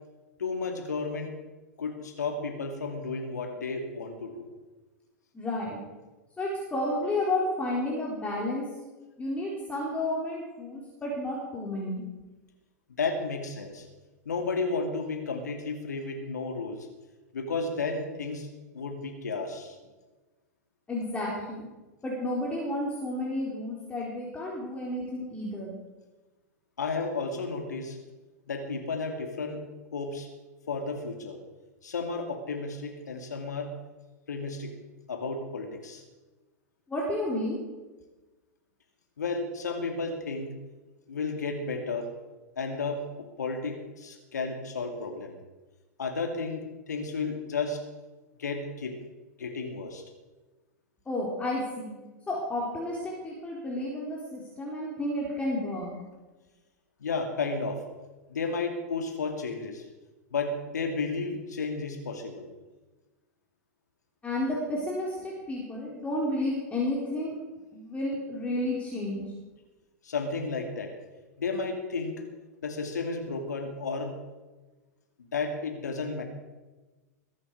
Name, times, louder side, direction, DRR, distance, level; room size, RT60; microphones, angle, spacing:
voice 1, 0.4-1.4 1.8-4.5 13.0-13.9 14.3-16.9 17.3-18.5 18.7-19.8 26.8-28.0 28.5-29.7 29.9-30.3 30.7-31.4 31.8-33.7 34.3-34.7 35.1-36.0 39.2-40.5 41.1-42.1 42.6-43.1 43.4-45.4 46.0-47.8 48.4-48.9 49.4-50.0 57.0-57.8 58.3-59.8 60.3-62.5 70.0-70.9 71.4-72.3 72.6-74.1 75.2-76.2, left 4 dB, 75° left, 3 dB, 2.5 m, -32 dB
voice 2, 5.3-5.8 6.4-8.6 9.2-12.1 20.9-21.7 22.0-25.8 36.9-37.6 51.1-51.9 52.3-55.9 64.2-67.3 67.7-69.3, left 1 dB, 15° left, -4 dB, 4.1 m, -31 dB
22.0 x 8.5 x 6.6 m, 1.2 s
figure-of-eight pair, 100°, 9 cm